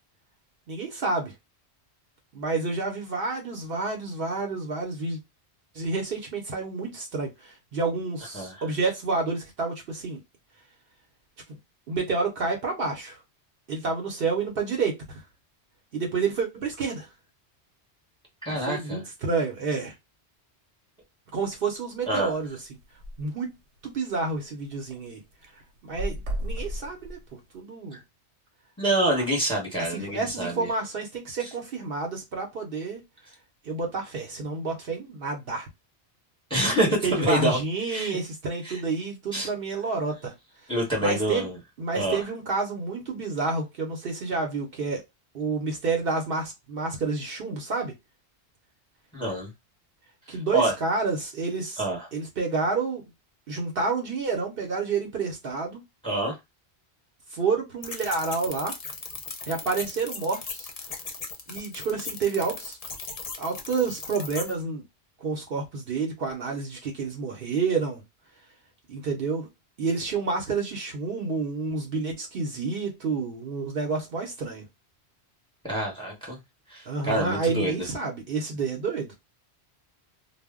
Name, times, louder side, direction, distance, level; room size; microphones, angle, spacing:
voice 1, 0.7-1.3 2.3-5.2 5.7-10.2 11.9-13.2 13.7-15.2 15.9-17.1 18.5-19.9 21.3-22.6 23.2-23.5 23.8-25.2 25.8-28.0 29.8-33.0 33.6-35.7 37.0-40.3 41.0-41.5 41.8-45.0 45.3-47.9 50.3-51.8 52.1-53.1 53.5-55.8 57.3-58.7 59.5-60.7 61.5-62.8 63.4-64.8 65.2-68.0 68.9-69.5 69.8-74.7 76.9-79.2, right 4 dB, 60° right, 0.8 m, -29 dB
voice 2, 18.4-19.0 22.1-22.3 27.9-28.0 28.8-30.7 31.4-31.5 36.5-37.6 37.9-38.2 38.6-38.8 39.3-39.5 40.7-41.6 41.9-42.2 49.1-49.5 50.5-50.7 51.8-52.1 56.0-56.4 75.6-76.4 76.7-77.8, right 1 dB, 5° left, 0.9 m, -26 dB
sound 1, 21.4-21.7 22.1-22.2 22.4-22.5 22.8-23.2 23.8-23.9 24.2-25.0 25.3-27.5, equal, 90° right, 1.0 m, -34 dB
sound 2, 57.8-64.5, left 4 dB, 45° left, 0.5 m, -38 dB
2.2 x 2.0 x 3.5 m
omnidirectional pair, 1.1 m